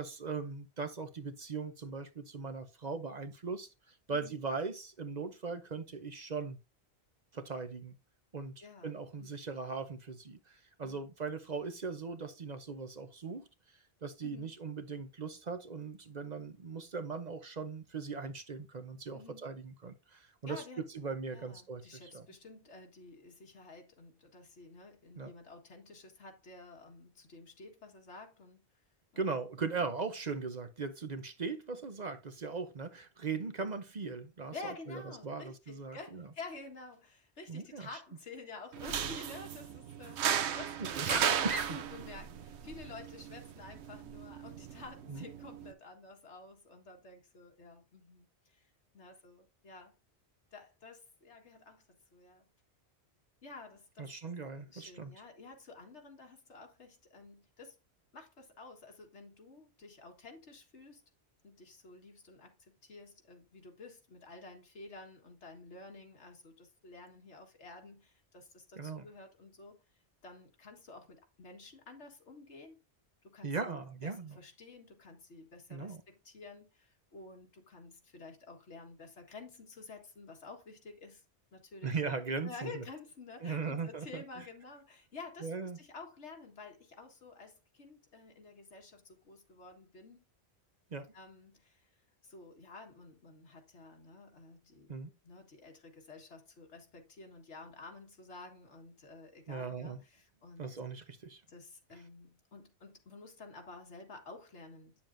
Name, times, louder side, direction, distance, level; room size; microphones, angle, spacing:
voice 1, 0.0-6.6 7.3-7.9 8.3-22.3 25.2-25.3 29.2-36.3 37.5-37.9 40.8-41.8 45.1-45.3 54.0-55.1 68.8-69.1 73.4-74.4 75.7-76.0 81.8-82.8 83.4-84.4 85.4-85.8 90.9-91.1 94.9-95.1 99.5-100.0 100.6-101.4, right 4 dB, 45° right, 0.8 m, -39 dB
voice 2, 4.1-4.4 8.6-9.4 10.8-11.1 14.2-14.5 19.1-19.5 20.4-20.8 21.3-28.6 29.1-29.9 34.5-41.4 41.7-48.7 48.9-49.9 50.5-51.9 52.1-52.5 53.4-54.1 54.7-57.8 58.1-61.0 61.4-69.8 70.2-72.8 73.2-81.2 81.5-82.0 82.4-90.2 91.1-91.9 92.2-94.9 95.2-100.7 101.5-105.0, left 3 dB, 90° left, 1.9 m, -51 dB
sound 1, 38.7-45.7, right 8 dB, 80° right, 1.0 m, -36 dB
9.0 x 7.0 x 2.6 m
omnidirectional pair, 1.1 m